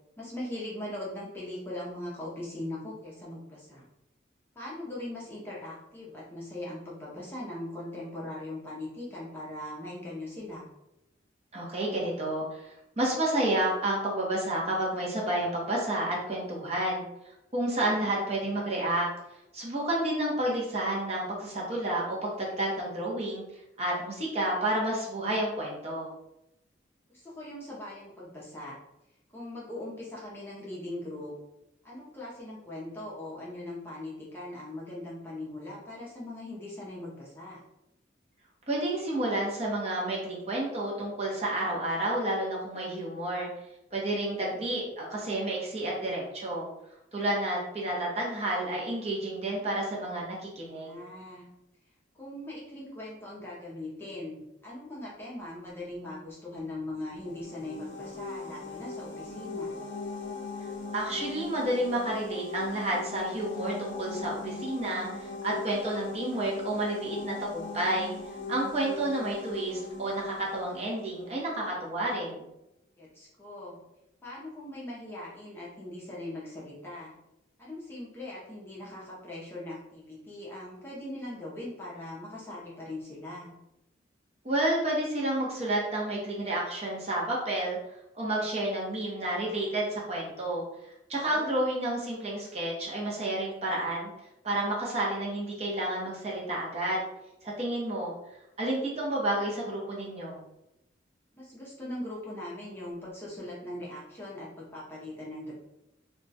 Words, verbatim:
Mas mahilig manood ng pelikula ang mga kaopisina ko kaysa magbasa. Paano gawing mas interactive at masaya ang pagbabasa ng kontemporaryong panitikan para maengganyo sila? Okay, ganito. Mas masaya ang pagbabasa kapag may sabayang pagbasa at kwentuhan, kung saan lahat pwedeng mag-react. Subukan din ng pagliksahan ng pagsasatula o pagdagdag ng drawing at musika para mas buhay ang kwento. Gusto ko yung sabayang pagbasa. Kung mag-uumpisa kami ng reading group, anong klase ng kwento o anyo ng panitikan ang magandang panimula para sa mga hindi sanay magbasa? Pwedeng simulan sa mga maikling kwento tungkol sa araw-araw lalo na kung may humor. Pwede ring dagdi ah, kasi maiksi at diretso. Tulad ng pinatataghal ay engaging din para sa mga nakikinig. Ah, kung maikling kwento ang gagamitin, anong mga tema ang madaling magustuhan ng mga hindi sanay magbasa, lalo na sa opisina? Actually, madaling makarelate ang lahat sa humor tungkol sa opisina at kwento ng teamwork o maliliit na tagumpay. Ang kwento na may twist o nakakatawang ending ay nakakatuwa rin. Gets ko. Paano kung may mahiyain at hindi sanay magsalita? Anong simple at hindi nakaka-pressure na activity ang pwede nilang gawin para makasali pa rin sila? Well, pwede silang magsulat ng maikling reaction sa papel o mag-share ng meme na related sa kwento. Tsaka ang drawing ng simpleng sketch ay masaya ring paraan para makasali ng hindi kailangan magsalita agad. Sa tingin mo, alin dito ang babagay sa grupo ninyo? Mas gusto ng grupo namin yung pagsusulat ng reaction at pagpapalitan ng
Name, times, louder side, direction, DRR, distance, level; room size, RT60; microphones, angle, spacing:
voice 1, 0.2-3.8 4.5-10.6 17.8-18.1 27.1-28.7 29.3-31.3 31.8-37.6 44.3-44.5 50.7-51.5 52.2-59.8 73.0-73.8 74.2-77.1 77.6-83.5 91.1-91.5 101.3-105.5, left 1 dB, 10° left, -6 dB, 0.6 m, -40 dB
voice 2, 11.5-17.0 17.5-19.1 19.5-23.4 23.8-26.1 38.7-43.5 43.9-46.7 47.1-50.9 60.9-68.1 68.5-72.5 84.4-87.8 88.1-90.6 91.1-94.1 94.4-97.0 97.4-98.1 98.6-100.4, right 1 dB, 35° right, -4 dB, 0.7 m, -30 dB
sound 1, 57.0-71.7, left 4 dB, 75° left, 0.5 m, -40 dB
2.3 x 2.2 x 3.9 m, 0.88 s
head